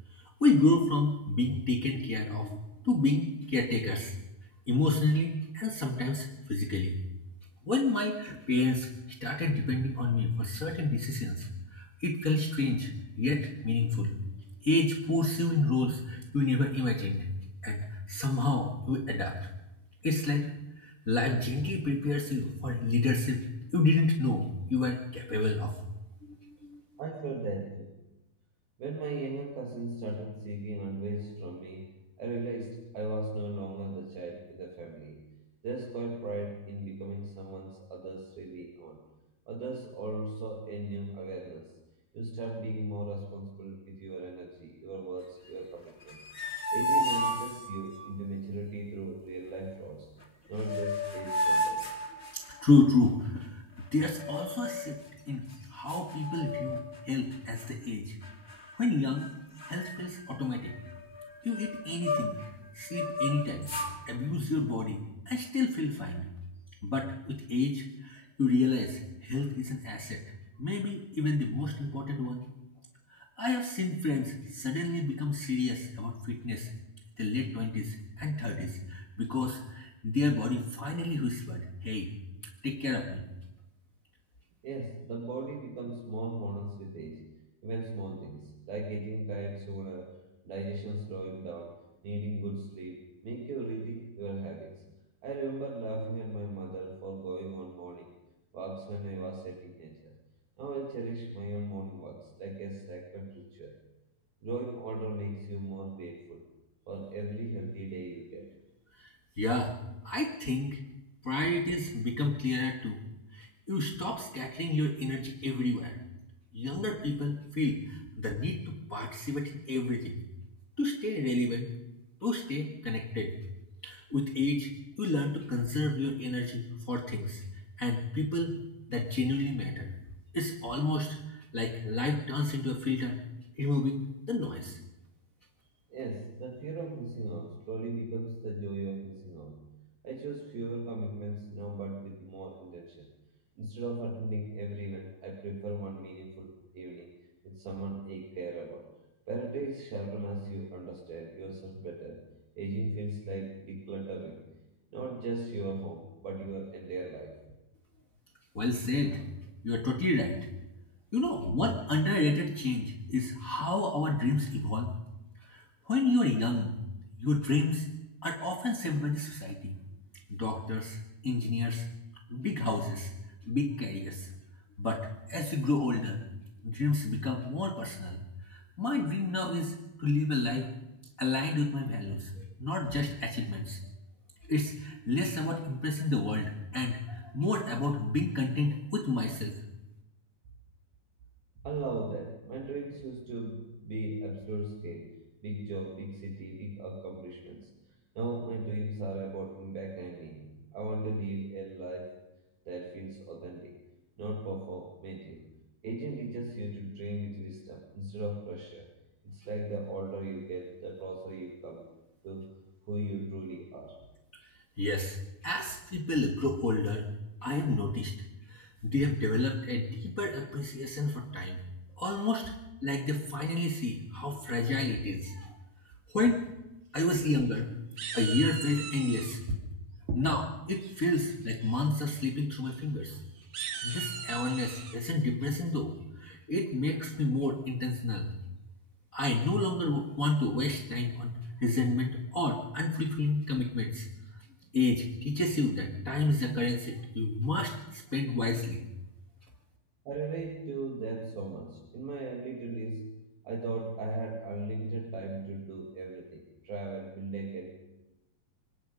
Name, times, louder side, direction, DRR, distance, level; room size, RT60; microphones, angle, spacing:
voice 1, 0.1-2.6 2.8-4.1 4.7-7.0 7.6-14.2 14.6-17.3 17.6-19.4 20.0-25.7 26.4-26.8 52.3-53.6 53.9-55.0 55.3-58.2 58.8-59.3 59.7-60.7 61.4-62.4 62.7-63.7 64.1-66.3 66.8-70.2 70.6-72.5 73.1-76.7 77.2-82.1 82.6-83.2 109.0-109.7 110.0-110.8 111.2-113.0 113.3-116.0 116.5-120.2 120.8-121.7 122.2-123.4 123.8-124.7 125.0-127.4 127.8-128.6 128.9-129.9 130.3-133.2 133.6-134.8 158.5-159.3 159.6-160.4 161.1-164.9 165.5-166.8 167.2-167.9 168.2-169.7 170.3-171.8 172.3-173.1 173.5-174.3 174.8-176.2 176.6-178.2 178.5-180.7 181.2-183.8 184.5-189.6 214.8-217.1 217.4-218.1 218.5-221.6 222.0-222.5 222.8-225.5 226.1-226.4 226.9-227.7 228.1-229.4 230.1-230.4 230.7-233.2 233.8-238.3 239.1-244.1 244.7-248.8, left 2 dB, 35° left, 1 dB, 1.3 m, -30 dB
voice 2, 27.0-27.9 28.8-31.9 32.2-35.2 35.6-39.0 39.5-41.7 42.1-46.3 46.7-50.1 50.5-51.9 84.6-87.3 87.6-90.1 90.5-91.8 92.0-94.8 95.2-98.1 98.5-100.1 100.6-103.8 104.4-106.5 106.9-108.5 135.9-139.7 140.0-143.1 143.6-147.1 147.4-148.9 149.3-152.2 152.6-154.4 154.9-157.4 191.6-195.1 195.4-197.7 198.2-202.1 202.7-203.8 204.2-205.4 205.8-208.9 209.2-211.9 212.2-212.6 212.9-214.0 230.1-230.2 250.1-253.2 253.4-257.7, right 2 dB, 70° right, -1 dB, 4.1 m, -37 dB
sound 1, 46.0-48.0 50.2-50.3 50.6-52.8 54.1-55.0 55.5-55.6 55.9-57.0 57.3-57.6 58.2-58.8 59.1-59.3 59.6-62.5 62.9-63.9, left 1 dB, 15° left, 2.6 m, -33 dB
sound 2, 227.0-227.6 228.0-229.4 230.8-231.2 231.6-231.9 232.1-232.2 232.6-232.8 233.4-235.0, right 8 dB, 55° right, 1.8 m, -39 dB
25.0 x 20.0 x 5.4 m, 0.93 s
omnidirectional pair, 4.4 m